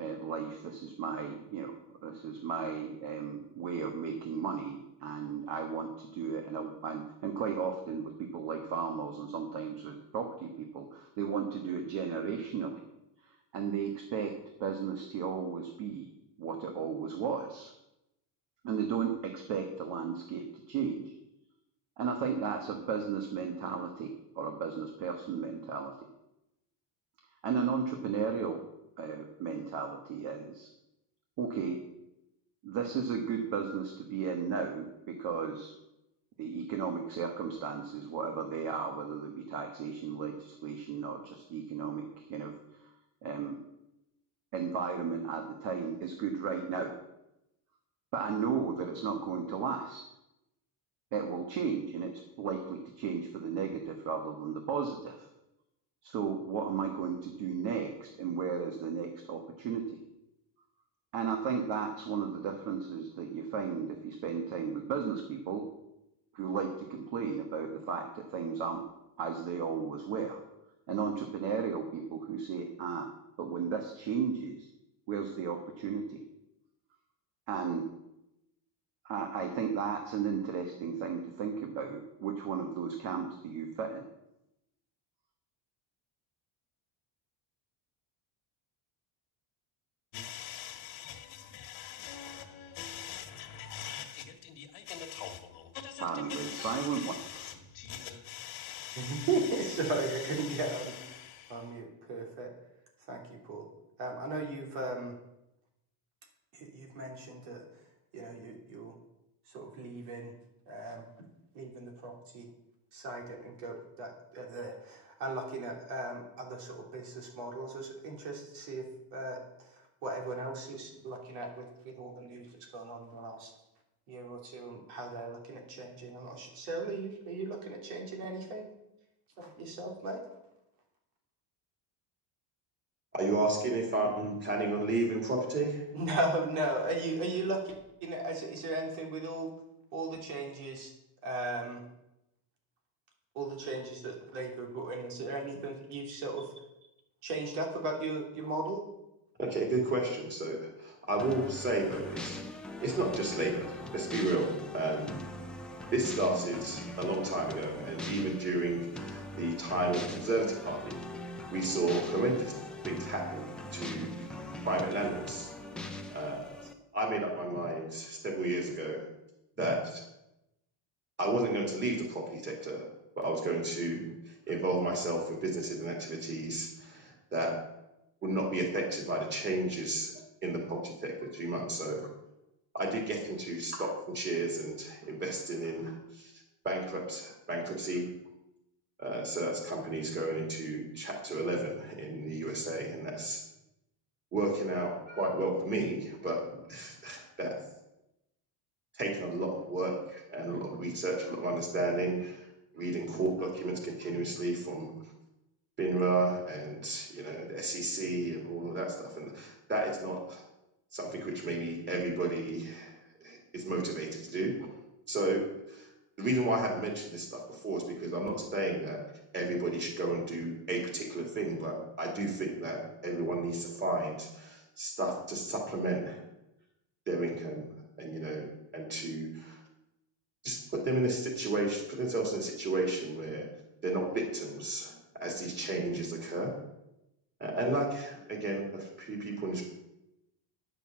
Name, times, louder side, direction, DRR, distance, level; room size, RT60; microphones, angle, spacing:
voice 1, 0.0-1.8 2.0-12.8 13.3-14.3 14.6-16.1 16.4-17.7 18.6-21.1 22.0-25.9 27.4-28.6 29.0-30.7 31.4-31.8 32.6-35.7 36.4-42.9 43.2-43.6 44.5-46.9 48.1-50.0 51.1-55.3 56.0-60.0 61.1-65.6 66.3-68.8 69.2-70.4 70.9-73.1 73.4-74.7 75.1-76.2 77.5-77.8 79.0-84.0 96.0-97.5, right 6 dB, 60° right, 4 dB, 1.4 m, -35 dB
sound 1, 90.1-101.7, left 10 dB, 85° left, 1.5 m, -43 dB
voice 2, 98.9-101.2 101.5-102.5 103.1-103.6 104.0-105.1 106.5-107.7 108.1-108.9 109.5-110.3 110.7-111.0 111.5-112.5 112.9-118.8 119.1-119.4 119.7-122.5 122.7-123.5 124.1-128.7 129.4-130.2 135.9-137.7 138.0-139.5 139.9-140.9 141.2-141.8 143.3-146.5 147.2-148.8, right 2 dB, 90° right, 1 dB, 3.2 m, -37 dB
voice 3, 133.1-135.9 149.4-152.4 152.8-155.2 155.9-161.0 161.5-162.5 162.8-164.3 164.6-165.5 166.1-169.1 169.6-170.0 171.2-172.9 173.2-177.5 178.2-182.1 182.7-186.3 186.6-188.0 189.0-193.4 194.3-197.6 198.9-202.5 202.7-204.9 205.8-210.4 210.9-212.9 213.2-214.7 215.1-215.4 215.7-215.9 216.2-219.0 219.3-226.2 227.1-227.7 228.0-228.5 228.7-229.6 230.4-233.5 233.8-236.5 237.4-239.6, right 2 dB, 20° right, 0 dB, 2.7 m, -33 dB
sound 2, 151.2-166.7, left 1 dB, ahead, 0.4 m, -42 dB
10.5 x 6.8 x 7.4 m, 0.88 s
cardioid pair, 165°, 49 cm